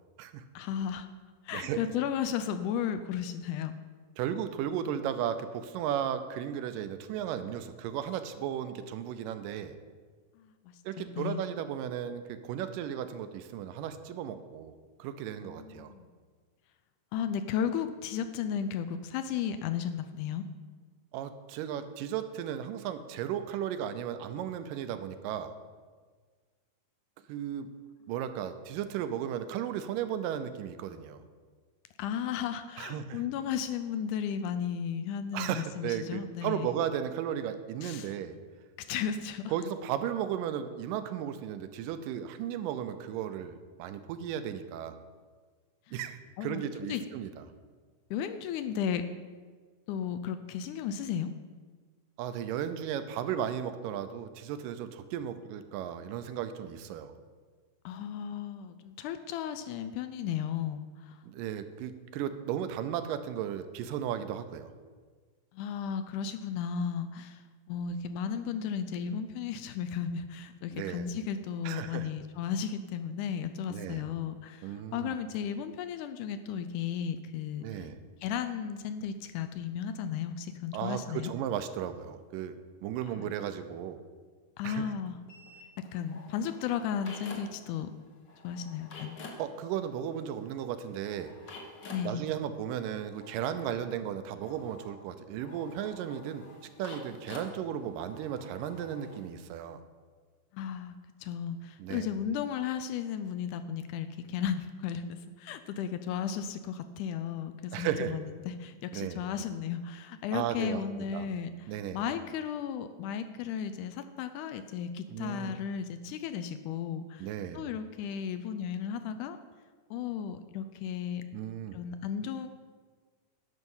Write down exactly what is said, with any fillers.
아. 그 들어가셔서 뭘 고르시나요? 결국 돌고 돌다가 그 복숭아 그림 그려져 있는 투명한 음료수 그거 하나 집어오는 게 전부긴 한데 아 맛있죠. 이렇게 네. 돌아다니다 보면은 그 곤약 젤리 같은 것도 있으면 하나씩 집어 먹고 그렇게 되는 것 같아요. 아 근데 결국 디저트는 결국 사지 않으셨나 보네요. 아 제가 디저트는 항상 제로 칼로리가 아니면 안 먹는 편이다 보니까 그 뭐랄까 디저트를 먹으면 칼로리 손해 본다는 느낌이 있거든요. 아 운동하시는 분들이 많이 하는 네, 말씀이시죠? 그 하루 네. 먹어야 되는 칼로리가 있는데 그쵸, 그쵸. 거기서 밥을 먹으면은 이만큼 먹을 수 있는데 디저트 한 입 먹으면 그거를 많이 포기해야 되니까 그런 어 게 좀 근데 있습니다. 여행 중인데 또 그렇게 신경을 쓰세요? 아 네. 여행 중에 밥을 많이 먹더라도 '디저트는 좀 적게 먹을까.' 이런 생각이 좀 있어요. 아 좀 철저하신 편이네요. 네. 그 그리고 너무 단맛 같은 걸 비선호하기도 하고요. 아 그러시구나. 어 이렇게 많은 분들은 이제 일본 편의점에 가면 또 이렇게 네. 간식을 또 많이 좋아하시기 때문에 네. 여쭤봤어요. 아 그럼 음. 이제 일본 편의점 중에 또 이게 그 네. 계란 샌드위치가 또 유명하잖아요. 혹시 그건 아 그거 좋아하시나요? 정말 맛있더라고요. 그 몽글몽글해 가지고 아 약간 반숙 들어간 샌드위치도 좋아하시나요? 약간? 어 그거는 먹어본 적 없는 것 같은데 나중에 네. 한번 보면은 그 계란 관련된 거는 다 먹어보면 좋을 것 같아요. 일본 편의점이든 식당이든 계란 쪽으로 뭐 만들면 잘 만드는 느낌이 있어요. 아 그쵸. 또 이제 네. 운동을 하시는 분이다 보니까 이렇게 계란 관련해서 또 되게 좋아하셨을 것 같아요. 그래서 여쭤봤는데 역시 네. 좋아하셨네요. 아 아 네 이렇게 맞습니다. 오늘 네네. 마이크로 마이크를 이제 샀다가 이제 음. 기타를 이제 치게 되시고 또 네. 이렇게 일본 여행을 하다가 어 이렇게 음. 이런 안 좋은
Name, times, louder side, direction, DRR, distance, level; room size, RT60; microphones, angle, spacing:
voice 1, 0.6-1.1 1.5-3.7 11.0-11.5 15.4-16.1 17.1-20.5 32.0-36.7 37.8-38.1 38.9-39.5 46.4-46.6 46.9-47.0 48.1-49.0 49.9-51.3 57.9-61.2 65.5-67.4 67.7-77.9 78.2-81.3 83.2-83.3 84.6-85.2 85.8-87.9 88.4-89.2 91.9-92.2 100.5-101.0 101.2-117.3 117.5-119.4 119.9-121.2 121.7-122.5, left 8 dB, 80° left, 9 dB, 1.9 m, -34 dB
voice 2, 4.2-9.8 10.9-15.9 21.1-25.5 27.3-27.7 28.1-31.2 32.8-33.2 35.3-38.4 39.5-45.0 45.9-47.4 52.2-57.1 61.2-64.7 70.7-71.1 71.7-72.1 73.7-74.0 74.6-75.2 77.6-78.0 80.7-84.0 84.6-84.9 89.4-91.3 92.0-96.5 96.8-99.8 101.8-102.1 107.7-108.2 108.9-109.2 110.3-111.3 111.7-112.0 115.1-115.6 117.2-117.6 121.3-121.8, right 9 dB, 85° right, 10 dB, 2.3 m, -35 dB
sound 1, 85.3-87.7 88.0-99.3, left 2 dB, 55° left, 1.2 m, -49 dB
11.0 x 6.4 x 5.5 m, 1.5 s
omnidirectional pair, 3.8 m